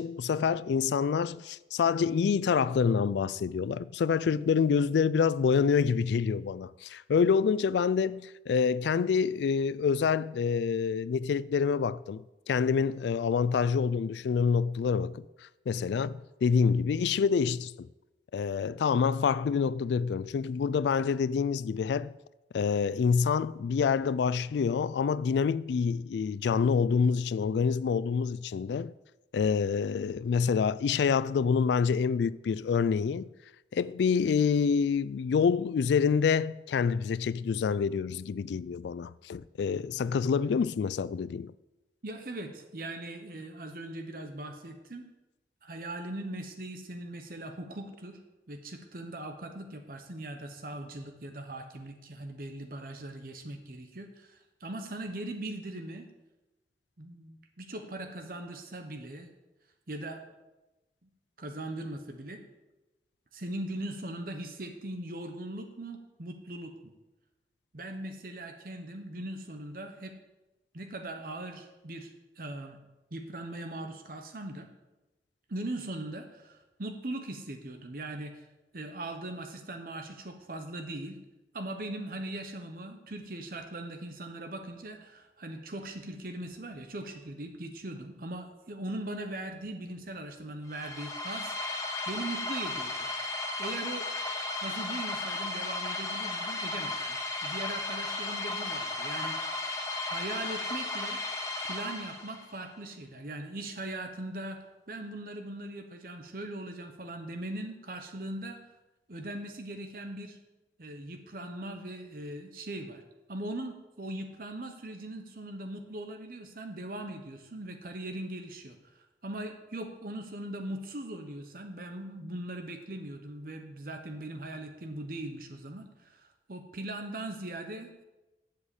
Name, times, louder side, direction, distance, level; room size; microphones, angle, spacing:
voice 1, 0.0-17.9 18.3-22.1 22.5-28.9 29.3-33.3 33.7-41.5, left 6 dB, 75° left, 0.3 m, -27 dB
voice 2, 42.0-45.1 45.6-48.2 48.5-56.1 57.0-59.3 59.9-60.2 61.4-62.4 63.3-66.9 67.7-70.1 70.7-72.8 73.1-74.7 75.5-78.5 78.7-81.2 81.5-93.1 93.6-94.1 94.6-99.6 100.0-101.2 101.6-108.6 109.1-110.4 110.8-113.0 113.3-128.0, right 1 dB, 50° right, 1.0 m, -40 dB
sound 1, 90.7-102.5, left 2 dB, 20° left, 1.2 m, -35 dB
8.0 x 7.7 x 8.3 m
head